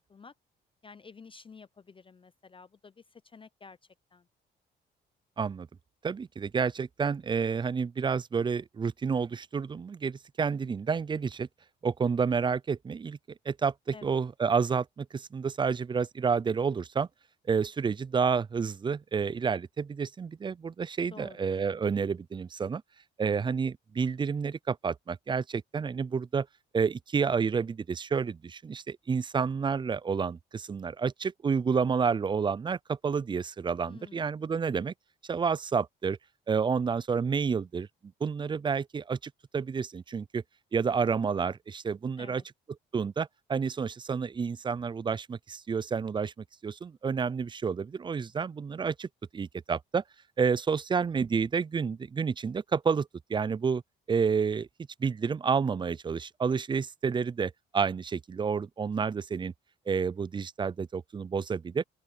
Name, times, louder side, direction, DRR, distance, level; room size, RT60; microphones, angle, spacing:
voice 1, 0.8-4.3 13.9-14.2 21.1-21.5 33.9-34.4 42.2-42.5, left 5 dB, 25° left, 0.6 m, -51 dB
voice 2, 5.4-5.7 6.0-11.5 11.8-13.2 13.5-17.1 17.5-22.8 23.2-26.5 26.7-34.9 35.2-36.2 36.5-37.9 38.2-40.4 40.7-42.4 42.9-50.0 50.4-53.8 54.1-54.7 55.0-59.5 59.9-61.8, right 5 dB, 25° right, 0.4 m, -29 dB
open air
cardioid pair, 90°, 20 cm